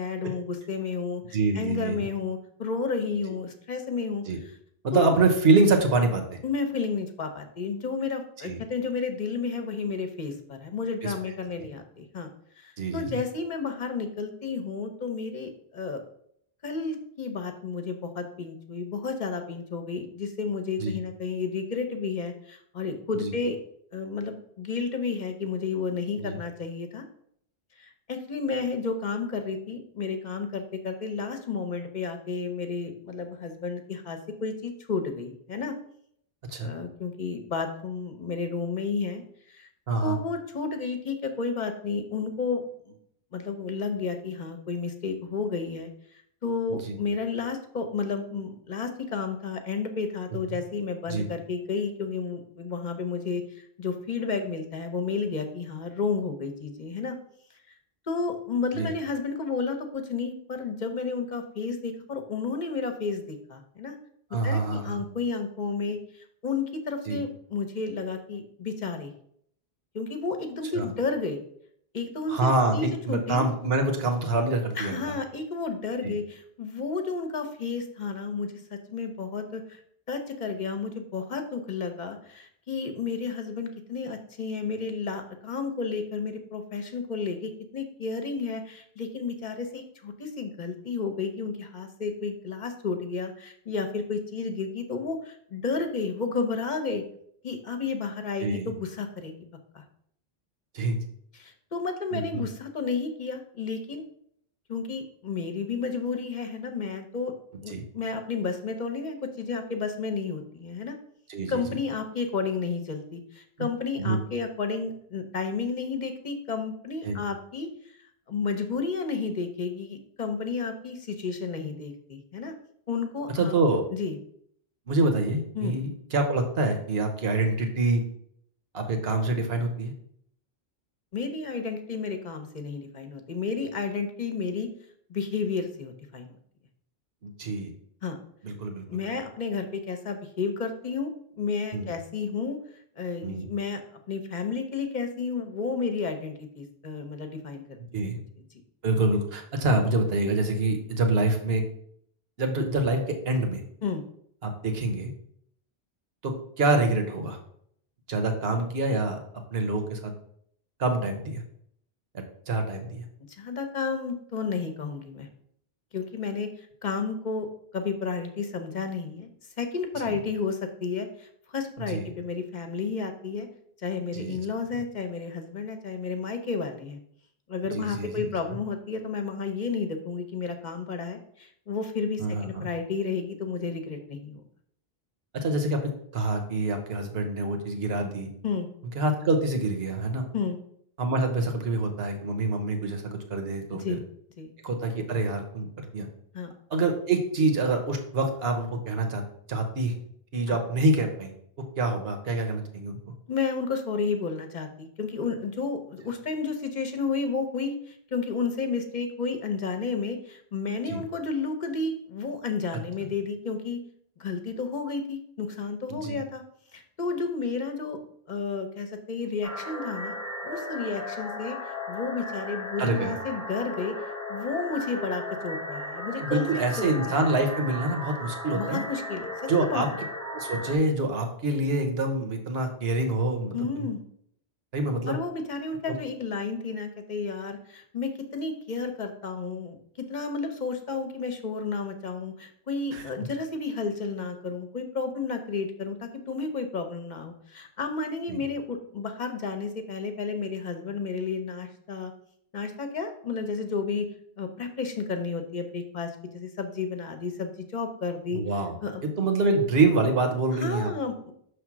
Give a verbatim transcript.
Sad हूँ, गुस्से में हूँ, जी, जी, एंगर जी। में हूँ, रो रही जी, हूँ, स्ट्रेस में हूँ, जी। मतलब तो अपने फीलिंग्स आप छुपा नहीं पाते। मैं फीलिंग नहीं छुपा पाती। जो मेरा अ, जी, कहते हैं जो मेरे दिल में है वही मेरे फेस पर है, मुझे फेस ड्रामे पे करने जी। नहीं आते। हाँ, जी, तो जी, जी। जैसे ही मैं बाहर निकलती हूँ तो मेरे अ, कल की बात मुझे बहुत पिंच हुई, बहुत ज़्यादा पिंच हो गई, जिससे मुझे जी, कहीं न कहीं रिग्रेट भी है और खुद जी, पे अ, मतलब गिल्ट भी है कि मुझे वो नहीं जी, करना चाहिए था। एक्चुअली मैं जो काम कर रही थी, मेरे काम करते-करते लास्ट मोमेंट पे आके मेरे मतलब हस्बैंड के हाथ से कोई चीज़ छूट गई, है ना? अच्छा। अ, क्योंकि बाथरूम मेरे रूम में ही है, हाँ, तो हाँ। वो छूट गई, ठीक है, कोई बात नहीं। उनको मतलब वो लग गया कि हाँ, कोई मिस्टेक हो गई है। तो जी। मेरा लास्ट को मतलब उम, लास्ट ही काम था, एंड पे था, हुँ, तो हुँ। जैसे ही मैं बंद जी, करके गई क्योंकि उम, वहाँ पे मुझे जो फीडबैक मिलता है, वो मिल गया कि हाँ, रॉन्ग हो गई चीज़ें, है ना? तो मतलब जी, मैंने हस्बैंड को बोला तो कुछ नहीं, पर जब मैंने उनका फेस देखा और उन्होंने मेरा फेस देखा, है ना? हाँ, होता है ना हाँ, कि हाँ, हाँ। आँखों ही आँखों में उनकी तरफ जी, से मुझे लगा कि बेचारे, क्योंकि वो एकदम से अच्छा। डर गए। एक तो उनसे हाँ, चीज़ एक मैं छूटी, काम मैंने कुछ काम तो खराब नहीं कर कर दिया अपना। हाँ, एक वो डर जी, गए। वो जो उनका फेस था ना, मुझे सच में बहुत टच कर गया, मुझे बहुत दुःख लगा कि मेरे हस्बैंड कितने अच्छे हैं, मेरे ला काम को लेकर, मेरे प्रोफ़ेशन को लेके कितने केयरिंग है, लेकिन बेचारे से एक छोटी-सी गलती हो गई कि उनके हाथ से कोई ग्लास छूट गया या फिर कोई चीज़ गिर गई, तो वो डर गए, वो घबरा गए कि अब ये बाहर आएगी तो जी, गुस्सा करेगी पक्का। जी, जी, तो मतलब मैंने बिल्कुल। गुस्सा तो नहीं किया, लेकिन क्योंकि मेरी भी मजबूरी है, है ना? मैं तो उम, जी, मैं अपनी बस में तो नहीं है, कुछ चीज़ें आपके बस में नहीं होती हैं, है ना? जी, जी, जी। कंपनी आपके अकॉर्डिंग नहीं चलती। कंपनी आपके बिल्कुल, अकॉर्डिंग उम, टाइमिंग नहीं देखती, कंपनी जी, आपकी मजबूरियाँ नहीं देखेगी, कंपनी आपकी सिचुएशन नहीं देखती, है ना? उनको अच्छा आप तो जी। मुझे बताइए हुँ। कि क्या आपको लगता है कि आपकी आइडेंटिटी आपके काम से डिफाइन होती है? मेरी आइडेंटिटी मेरे काम से नहीं डिफाइन होती, मेरी आइडेंटिटी मेरी बिहेवियर से हो डिफाइन होती है। जी, हाँ। बिल्कुल, बिल्कुल, मैं बिल्कुल। अपने घर पे कैसा बिहेव करती हूँ, मैं हुँ, कैसी हूँ, अ, हुँ, मैं अपनी फैमिली के लिए कैसी हूँ, वो मेरी आइडेंटिटी अ, मतलब डिफाइन करती है जी, मुझे। जी। बिल्कुल, बिल्कुल। अच्छा मुझे बताइएगा जैसे कि जब लाइफ़ में जब जब लाइफ़ के एंड में हुँ। आप देखेंगे, तो क्या रिग्रेट होगा? ज़्यादा काम किया या अपने लोगों के साथ कम टाइम दिया या ज़्यादा टाइम दिया? ज़्यादा काम तो नहीं कहूँगी मैं, क्योंकि मैंने काम को कभी प्रायोरिटी समझा नहीं है। सेकंड जी, प्रायोरिटी हो सकती है, फर्स्ट जी, प्रायोरिटी पे मेरी फैमिली ही आती है, चाहे मेरे जी, जी, जी। इन-लॉज़ हैं, चाहे मेरे हस्बैंड हैं, चाहे मेरे मायके वाले हैं। अगर जी, वहाँ पे जी, कोई जी, प्रॉब्लम जी। होती है तो मैं वहाँ ये नहीं देखूँगी कि मेरा काम पड़ा है, वो फिर भी हाँ, हाँ, सेकंड हाँ। प्रायोरिटी ही रहेगी, तो मुझे रिग्रेट नहीं होगा। अच्छा जैसे कि आपने कहा कि आपके हस्बैंड ने वो चीज़ गिरा दी, हुँ, उनके हाथ से गलती से गिर गया, है ना? हुँ। हमारे साथ भी ऐसा कभी-कभी होता है कि मम्मी मम्मी कुछ ऐसा कुछ कर दें तो फिर जी, जी। एक होता है कि अरे यार! क्यों कर दिया? हाँ, अगर एक चीज़ अगर उस वक़्त आप उनको कहना चाह चाहती कि जो हाँ। आप नहीं कह पाई, वो क्या होगा? क्या-क्या कहना चाहेंगी उनको? मैं उनको सॉरी ही बोलना चाहती, क्योंकि उन जो उस अच्छा, टाइम जो सिचुएशन हुई वो हुई, क्योंकि उनसे मिस्टेक हुई अनजाने में। मैंने जी। उनको जो लुक दी वो अनजाने में अच्छा, दे दी, क्योंकि गलती तो हो गई थी, नुकसान तो हो जी, गया था। तो जो मेरा जो अ, कह सकते हैं रिएक्शन था ना, उस रिएक्शन से वो बेचारे बुरी डर तरह गए। से डर गए, वो मुझे बड़ा कचोट रहा है, मुझे कल बिल्कुल, से ऐसे कचोट रहा है। इंसान लाइफ़ में मिलना ना बहुत मुश्किल होते बहुत हैं, मुश्किल है, सच जो में बहुत आपके मुश्किल। लिए सोचे, जो आपके लिए एकदम इतना केयरिंग हो मतलब इन हुँ। सही में और मतलब वो बेचारे, उनका जो मतलब एक लाइन थी ना, कहते यार मैं कितनी केयर करता हूँ, कितना मतलब सोचता हूँ कि मैं शोर ना मचाऊँ, कोई अ, ज़रा-सी भी हलचल ना करूँ, कोई प्रॉब्लम ना क्रिएट करूँ ताकि तुम्हें कोई प्रॉब्लम ना हो। आप मानेंगे जी, मेरे उ बाहर जाने से पहले-पहले मेरे हस्बैंड मेरे लिए नाश्ता नाश्ता क्या मतलब जैसे जो भी अ, प्रिपरेशन करनी होती है ब्रेकफ़ास्ट की, जैसे सब्ज़ी बना दी, सब्ज़ी चॉप कर दी। वॉव! अ, ये तो मतलब एक ड्रीम वाली बात बोल रही हैं आप। हाँ,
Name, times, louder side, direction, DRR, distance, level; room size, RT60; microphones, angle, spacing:
voice 1, 0.0-4.2 4.9-5.1 6.4-12.3 12.6-16.0 16.6-23.6 23.9-27.0 27.8-35.7 36.6-39.2 39.5-39.7 40.0-43.0 43.3-45.9 46.4-53.4 53.8-57.2 58.1-64.0 64.4-69.1 69.9-71.4 71.9-73.4 74.8-79.8 80.1-97.0 97.4-99.3 99.7-99.8 101.3-104.0 104.7-107.3 107.6-111.0 111.5-117.7 118.3-122.5 122.9-123.5 123.9-124.2 125.5-125.8 131.1-134.7 135.1-136.4 138.0-138.2 138.9-141.1 141.4-142.6 143.0-143.8 144.1-148.2 153.8-154.0 163.4-165.3 165.9-166.5 166.8-167.5 167.7-169.3 169.6-173.5 173.8-177.0 177.5-184.4 188.4-188.7 190.3-190.6 193.7-194.0 194.4-194.5 196.3-196.5 200.5-200.6 203.3-213.8 214.2-216.4 216.7-218.0 218.3-220.1 220.4-221.6 221.9-223.9 224.3-226.5 226.8-227.2 228.5-229.8 233.5-234.0 235.1-239.8 240.1-252.1 252.5-254.1 254.4-258.4 258.8-259.3 260.5-261.3, left 4 dB, 50° left, 6 dB, 1.0 m, -32 dB
voice 2, 1.3-2.0 4.3-4.4 4.8-6.4 8.4-8.6 11.0-11.1 12.8-13.2 20.8-20.9 23.1-23.3 26.2-26.3 36.5-36.7 39.9-40.2 46.7-47.0 50.5-50.6 51.1-51.3 58.7-58.9 64.3-65.0 67.1-67.2 70.7-70.9 72.3-75.0 76.0-76.1 98.4-98.7 100.7-101.0 102.1-102.4 107.7-107.8 111.3-111.6 114.0-114.2 117.0-117.2 123.3-123.8 124.9-128.0 128.7-129.9 137.2-137.7 138.4-139.1 141.7-141.9 143.2-143.4 147.9-148.2 148.8-151.6 152.4-153.6 154.4-155.1 156.2-157.4 158.1-159.2 159.5-160.1 160.8-161.4 162.1-163.0 170.1-170.2 171.8-172.1 174.1-174.4 177.6-178.6 182.2-182.7 185.3-188.3 188.9-190.2 191.0-194.0 194.6-196.1 196.7-199.2 199.5-199.9 200.3-203.1 210.9-211.0 215.9-216.2 222.8-223.1 226.2-228.8 229.5-229.9 230.3-233.9 234.7-235.2 235.9-236.0 242.9-243.0 248.3-248.4 258.3-258.8 259.0-260.9, right 2 dB, 70° right, 5 dB, 1.3 m, -26 dB
sound 1, 219.4-230.8, left 1 dB, 15° left, 0.8 m, -36 dB
6.4 x 3.3 x 6.0 m, 0.67 s
omnidirectional pair, 1.1 m